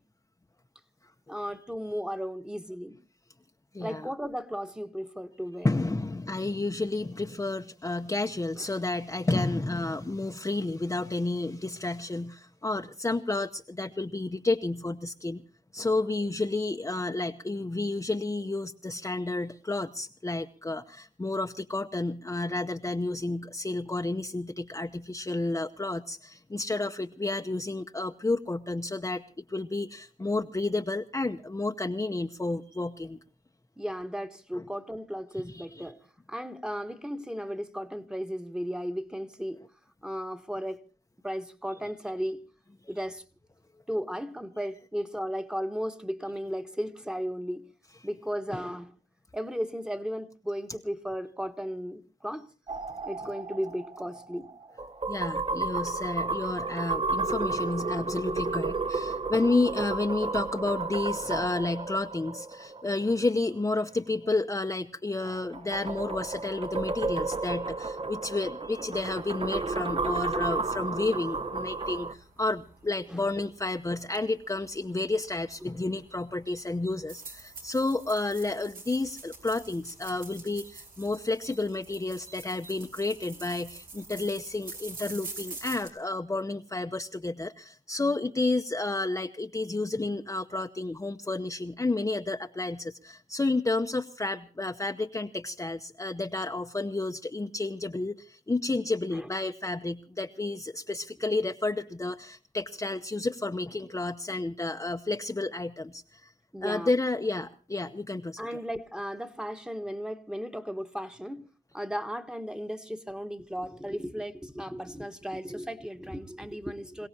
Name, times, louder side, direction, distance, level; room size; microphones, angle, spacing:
voice 1, 1.3-3.0 3.8-5.7 8.5-8.8 33.8-36.0 36.3-39.6 40.0-40.8 41.2-42.4 42.9-43.2 43.9-47.6 48.0-48.9 49.3-52.5 53.0-54.5 73.1-73.3 99.1-99.3 106.5-106.9 108.4-111.5 111.7-117.1, equal, 5° right, 1.3 m, -35 dB
voice 2, 3.7-4.1 5.6-15.4 15.7-33.2 34.5-34.6 35.5-35.9 55.1-106.3 106.6-108.6, left 2 dB, 20° left, 0.8 m, -31 dB
sound 1, 52.7-63.3 65.3-72.1, right 3 dB, 40° right, 1.0 m, -32 dB
sound 2, 68.8-85.9, right 3 dB, 80° right, 5.6 m, -47 dB
27.5 x 17.0 x 2.8 m
wide cardioid pair, 80°, 14 cm